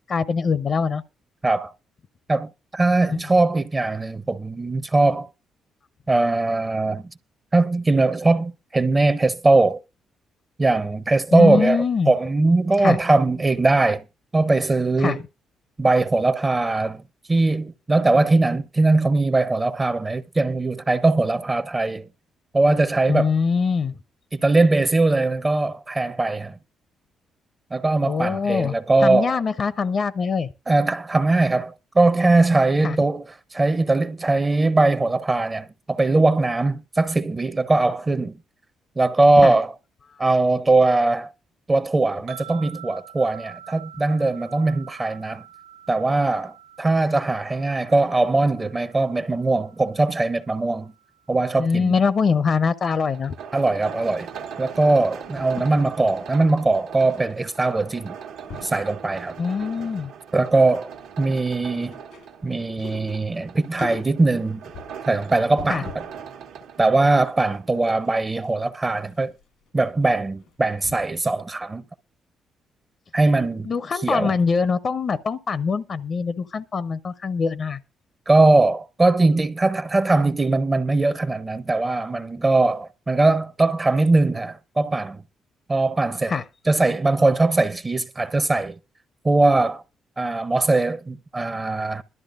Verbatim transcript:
กลายเป็นอย่างอื่นไปแล้วอะเนาะครับครับถ้าชอบอีกอย่างหนึ่งผมชอบเอ่อถ้ากินแบบชอบเพนเน่เพสโต้อย่างเพสอืโต้เนี่ยผมมก็ค่ะทำเองได้ก็ไปซื้อค่ะใบโหระพาที่แล้วแต่ว่าที่นั้นที่นั่นเขามีใบโหระพาแบบไหนอย่างอยู่ไทยก็โหระพาไทยเพราะว่าจะใช้อืแบบมอิตาเลียนเบซิลเลยมันก็แพงไปอะแล้วก็เอามาโอ้ปั่นเองแล้วก็ ทำยากไหมคะทำยากไหมเอ่ยเอ่อทำทำง่ายครับก็แค่ใช้ค่ะโต๊ะใช้อิตาลีใช้ใบโหระพาเนี่ยเอาไปลวกน้ำสักสิบวิแล้วก็เอาขึ้นแล้วก็ค่ะเอาตัวตัวถั่วมันจะต้องมีถั่วถั่วเนี่ยถ้าดั้งเดิมมันต้องเป็นพายนัทแต่ว่าถ้าจะหาให้ง่ายก็อัลมอนด์หรือไม่ก็เม็ดมะม่วงผมชอบใช้เม็ดมะม่วงเพราะว่าชออืบกิน มไม่ว่าพวกหิมพานต์น่าจะอร่อยเนาะอร่อยครับอร่อยแล้วก็เอาน้ำมันมะกอกน้ำมันมะกอกก็เป็น extra virgin ใส่ลงไปครับอืมแล้วก็มีมีพริกไทยนิดนึงใส่ลงไปแล้วก็ปั่นค่ะแต่ว่าปั่นตัวใบโหระพาเนี่ยก็แบบแบ่งแบ่งใส่สองครั้งให้มันดูขั้นตอนเขียว มันเยอะเนาะต้องแบบต้องปั่นนู่นปั่นนี่แล้วดูขั้นตอนมันค่อนข้างเยอะนะคะก็ก็จริงๆถ้าถ้าถ้าทำจริงๆมันมันไม่เยอะขนาดนั้นแต่ว่ามันก็มันก็ต้องทำนิดนึงฮะก็ปั่นพอปั่นเสร็จค่ะจะใส่บางคนชอบใส่ชีสอาจจะใส่พวกอ่ามอสซาเรลอ่า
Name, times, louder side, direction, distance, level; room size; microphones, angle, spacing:
voice 1, 0.1-1.0 11.3-12.1 12.8-13.0 15.0-15.2 23.1-23.9 28.0-30.5 32.8-33.0 39.4-39.5 51.6-53.3 55.6-55.7 59.4-60.1 65.7-65.8 73.6-77.8 86.3-86.4, left 5 dB, 45° left, 0.6 m, -23 dB
voice 2, 2.3-5.3 6.1-7.0 7.5-9.8 10.6-14.0 14.3-15.2 15.8-17.0 17.3-22.1 22.5-23.3 24.3-26.6 27.7-29.4 30.7-33.2 33.5-38.3 39.0-39.7 40.2-41.3 41.7-45.4 45.9-50.9 51.3-52.0 53.5-54.3 54.6-58.2 58.6-59.4 60.3-60.9 61.2-62.0 62.4-64.6 65.1-66.0 66.8-69.3 69.7-71.8 73.1-73.7 74.0-74.4 78.3-85.2 85.7-86.4 86.7-88.8 89.2-89.8 90.2-92.0, right 2 dB, 25° right, 0.6 m, -20 dB
sound 1, 42.3-51.5, right 10 dB, 70° right, 0.7 m, -47 dB
sound 2, 53.1-68.1, right 7 dB, 85° right, 1.2 m, -40 dB
sound 3, 55.0-57.2 57.5-57.7 58.0-58.8 59.4-60.0 60.3-66.2 66.6-71.3 71.6-71.7, left 5 dB, 85° left, 1.9 m, -43 dB
21.0 x 12.0 x 2.5 m
cardioid pair, 90°, 0 cm